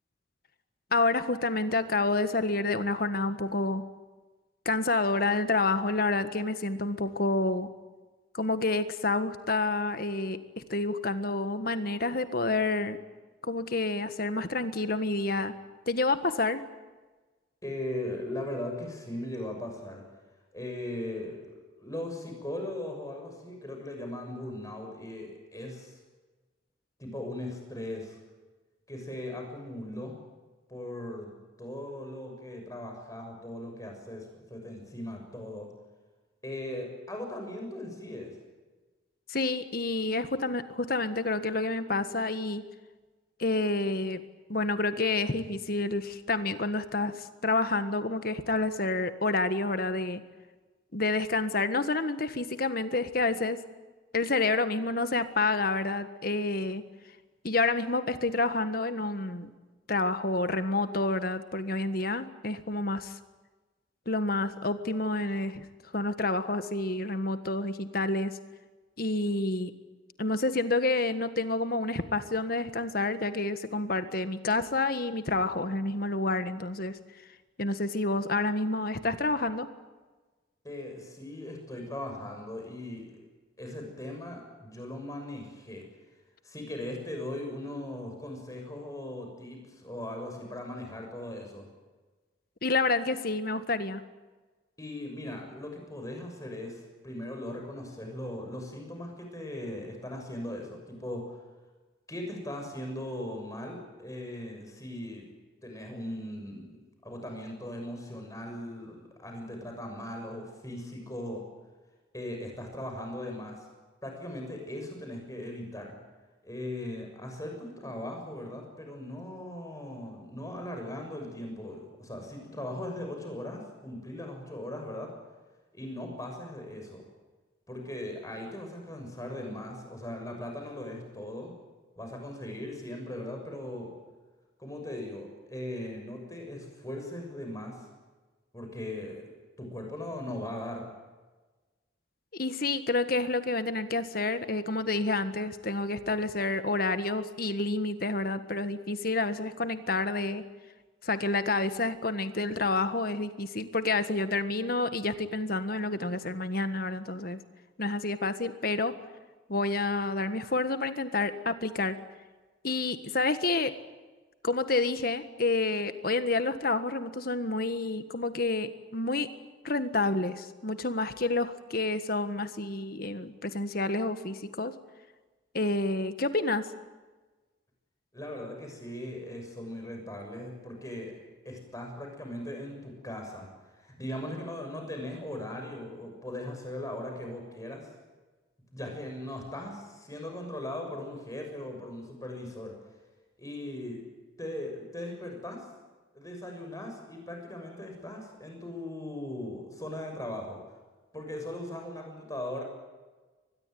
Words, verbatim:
Ahora justamente acabo de salir de una jornada un poco cansadora del trabajo. La verdad que me siento un poco como que exhausta. Eh, estoy buscando maneras de poder como que hacer más tranquilo mi día. ¿Te llevo a pasar? Eh, la verdad que sí me llegó a pasar. Eh, los psicólogos o algo así, creo que le llaman burnout, eh, es tipo un estrés que se acumuló por todo lo que trabajas o todo lo que haces, se te encima todo. Eh, agotamiento en sí es. Sí, y es justamente, justamente creo que es lo que me pasa y eh, bueno, creo que es difícil también cuando estás trabajando como que establecer horarios, ¿verdad? De, de descansar, no solamente físicamente, es que a veces el cerebro mismo no se apaga, ¿verdad? Eh, y yo ahora mismo estoy trabajando en un trabajo remoto, ¿verdad? Porque hoy en día es como más, lo más óptimo en- son los trabajos así remotos, digitales. Y no sé, siento que no tengo como un espacio donde descansar, ya que se comparte mi casa y mi trabajo en el mismo lugar. Entonces, yo no sé si vos ahora mismo estás trabajando. Eh, sí, estoy trabajando y ese tema yo lo manejé. Si querés, te doy unos consejos o tips o algo así para manejar todo eso. Y la verdad que sí, me gustaría. Y mira, lo que podés hacer es, primero lo reconocer lo- los síntomas que te están haciendo eso. Tipo, ¿qué te está haciendo mal? Eh, si tenés un agotamiento emocional, alguien te trata mal o físico, eh, estás trabajando de más. Prácticamente eso tenés que evitar. Eh, hacer tu trabajo, ¿verdad? Pero no, no alargando el tiempo. O sea, si tu trabajo es de ocho horas, cumplir las ocho horas, ¿verdad? Y no pases de eso, porque ahí te vas a cansar de más. O sea, la plata no lo es todo, vas a conseguir siempre, ¿verdad? Pero, como te digo, eh, no te esfuerces de más porque tu cuerpo no, no va a dar. Y sí, creo que es lo que voy a tener que hacer. Eh, como te dije antes, tengo que establecer horarios y límites, ¿verdad? Pero es difícil a veces desconectar de, o sea, que la cabeza desconecte del trabajo es difícil porque a veces yo termino y ya estoy pensando en lo que tengo que hacer mañana, ¿verdad? Entonces, no es así de fácil, pero voy a dar mi esfuerzo para intentar aplicar. Y sabes que, como te dije, eh, hoy en día los trabajos remotos son muy, como que muy rentables, mucho más que los que son así eh, presenciales o físicos. Eh, ¿qué opinas? La verdad que sí, eh, son muy rentables porque estás prácticamente en tu casa. Digamos que no, no tenés horario, o podés hacer a la hora que vos quieras, ya que no estás siendo controlado por un jefe o por un supervisor. Y te, te despertás, desayunás y prácticamente estás en tu zona de trabajo, porque solo usas una computadora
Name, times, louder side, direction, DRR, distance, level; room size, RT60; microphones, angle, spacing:
voice 1, 0.9-3.8 4.6-7.7 8.3-13.0 13.4-15.5 15.9-16.6 39.3-42.6 43.4-44.2 44.5-50.2 50.9-53.6 54.1-56.8 57.4-59.5 59.9-63.2 64.0-65.6 65.9-68.4 69.0-69.7 70.2-77.0 77.6-79.7 92.6-94.0 142.3-150.4 151.0-157.4 157.8-158.9 159.5-162.0 162.6-163.8 164.4-169.3 169.6-174.7 175.5-176.7, left 3 dB, 55° left, 11 dB, 1.6 m, -29 dB
voice 2, 17.6-20.0 20.5-21.4 21.8-25.9 27.0-28.2 28.9-30.1 30.7-31.3 31.6-35.7 36.4-38.3 80.6-83.2 83.6-85.8 86.4-91.7 94.8-101.4 102.1-105.3 105.6-111.4 112.1-113.7 114.0-115.9 116.4-125.1 125.7-127.0 127.7-131.5 132.0-133.9 134.6-137.9 138.5-139.3 139.6-140.9 178.1-183.5 183.7-187.9 188.7-192.7 193.4-194.0 194.4-195.7 196.1-200.6 201.1-202.6, left 1 dB, 20° left, 3 dB, 6.7 m, -39 dB
24.0 x 20.5 x 9.4 m, 1.3 s
head